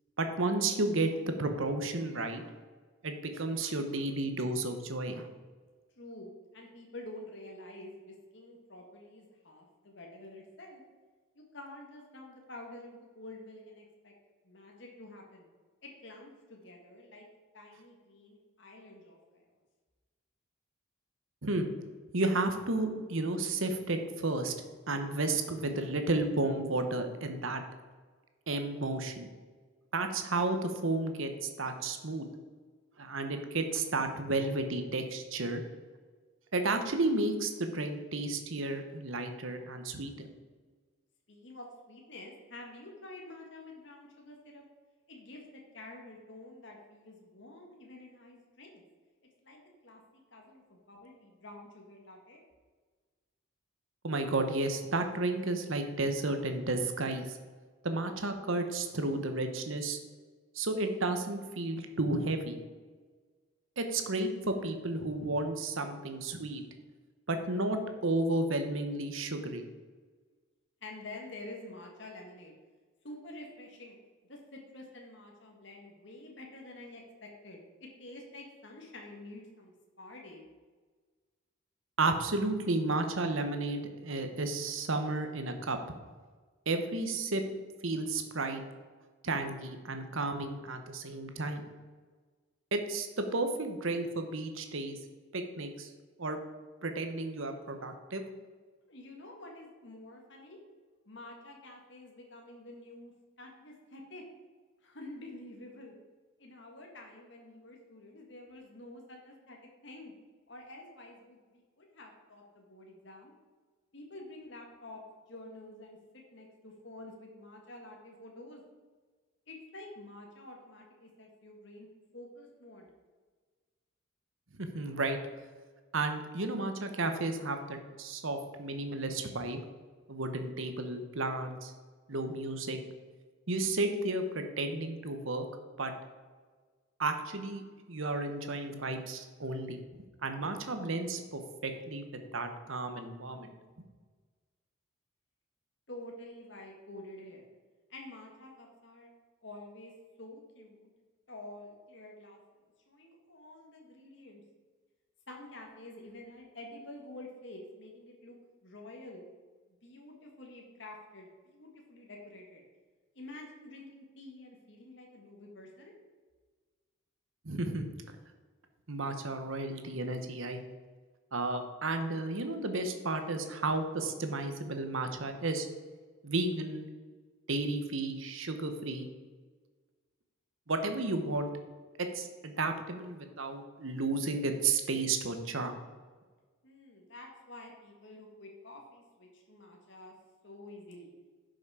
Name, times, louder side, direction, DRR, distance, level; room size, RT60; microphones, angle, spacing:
voice 1, 0.2-2.4 3.0-5.3 21.4-21.7 22.1-24.5 24.9-27.6 28.5-29.3 29.9-32.3 33.0-35.6 36.5-40.3 54.0-57.4 57.8-60.0 60.5-62.6 63.8-66.6 67.3-69.6 82.0-85.8 86.7-87.4 87.8-88.6 89.2-91.7 92.7-95.0 95.3-95.9 96.2-96.4 96.8-98.2 124.6-125.2 125.9-129.6 130.1-131.7 132.1-132.8 133.5-135.5 135.8-135.9 137.0-137.6 137.9-139.8 140.2-142.1 142.3-143.5 167.4-167.9 168.9-170.6 171.3-175.7 176.2-176.9 177.5-179.1 180.7-181.5 182.0-185.7, right 2 dB, 70° right, 7 dB, 1.2 m, -32 dB
voice 2, 6.0-10.8 11.4-14.1 14.4-15.5 15.8-17.3 17.5-19.4 41.3-44.6 45.1-48.8 49.4-50.0 50.3-52.4 70.8-72.5 73.0-74.0 74.3-79.7 80.0-80.4 98.9-100.6 101.1-103.1 103.4-104.2 104.8-106.0 106.4-110.1 110.5-113.3 113.9-115.0 115.3-118.6 119.5-122.9 145.9-147.4 147.9-149.1 149.4-149.9 150.2-150.9 151.3-152.4 152.9-154.4 155.3-158.4 158.6-159.3 159.8-162.6 163.1-165.9 186.6-190.1 190.4-191.1, left 2 dB, 55° left, 1 dB, 1.8 m, -49 dB
11.0 x 6.4 x 4.9 m, 1.4 s
head